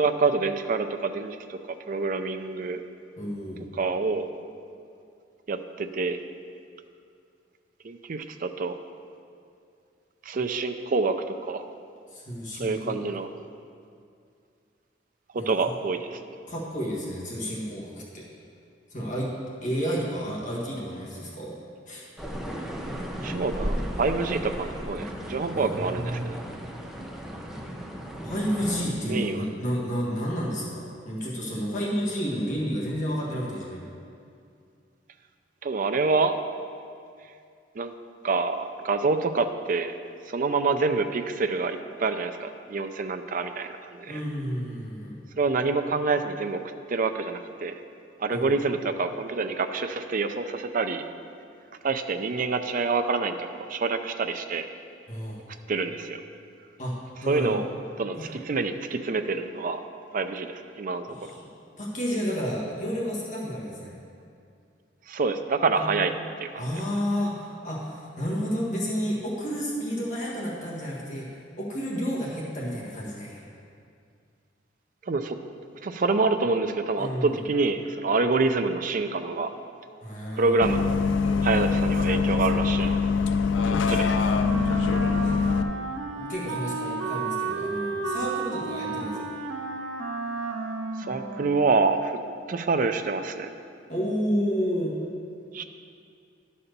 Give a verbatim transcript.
カードで力とか電気とかプログラミングとかをやってて、研究室だと通信工学とかそういう感じのことが多いですね。かっこいいですね、通信工学って。その エーアイ とか アイティー とかのやつですか？違うかな、 ファイブジー とか情報工学もあるんですけど、ファイブジー っていうのはな、な、なんなんですか？ちょっとその ファイブジー の原理が全然分かってなくてですね。多分あれはなんか画像とかってそのまま全部ピクセルがいっぱいあるじゃないですか。よんせんなんたらみたいな感じで、うん、それを何も考えずに全部送ってるわけじゃなくて、アルゴリズムとかコンピューターに学習させて予想させたり、対して人間が違いが分からないところを省略したりして送ってるんですよ。あ、そういうのをどんどん突き詰めに突き詰めてるのが ファイブジー ですね、今のところ。パッケージがだから容量が少なくなるんですね。そうです。だから速いっていうか。ああ、なるほど。別に送るスピードが速くなったんじゃなくて、送る量が減ったみたいな感じで。多分そそれもあると思うんですけど、多分圧倒的にそのアルゴリズムの進化のがプログラムの速さにも影響があるらしい。結構話変わるんですけど、サークルとかやってるんですか？サークルはフットサルしてますね。おー。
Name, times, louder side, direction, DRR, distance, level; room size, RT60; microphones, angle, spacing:
voice 1, 0.0-1.6 1.9-2.8 3.7-4.3 5.5-6.2 7.8-8.8 10.2-11.2 11.4-11.6 12.6-13.3 15.3-16.2 23.2-26.4 29.1-29.4 35.6-36.4 37.8-37.9 38.2-39.9 40.3-44.2 45.4-46.6 46.9-47.7 48.2-51.0 51.8-54.7 55.7-56.2 57.3-57.6 58.0-59.8 60.1-61.0 65.1-66.1 66.4-66.7 75.1-75.4 75.8-79.5 80.4-80.9 81.4-83.0 83.5-84.2 89.1-89.2 90.6-90.7 91.0-92.2 92.5-93.5 95.5-95.6, right 4 dB, 45° right, 8 dB, 0.4 m, -27 dB
voice 2, 3.2-3.6 12.1-13.0 15.4-15.5 16.5-18.2 18.9-19.3 19.6-21.6 21.9-22.1 25.5-26.4 28.2-33.8 44.1-45.1 48.3-48.5 55.1-55.4 56.8-57.0 57.2-57.6 58.2-58.3 61.1-61.5 61.8-64.0 65.8-66.1 66.6-73.4 77.0-77.4 80.0-80.6 85.2-85.4 86.1-89.3 93.9-94.9, equal, 45° left, -4 dB, 1.5 m, -31 dB
sound 1, 22.2-28.9, equal, ahead, 0.7 m, -35 dB
Bus, 80.6-85.6, left 5 dB, 80° left, 0.4 m, -23 dB
Wind instrument woodwind instrument, 83.9-92.2, right 3 dB, 75° right, 0.7 m, -33 dB
11.0 x 4.3 x 6.6 m, 2.4 s
head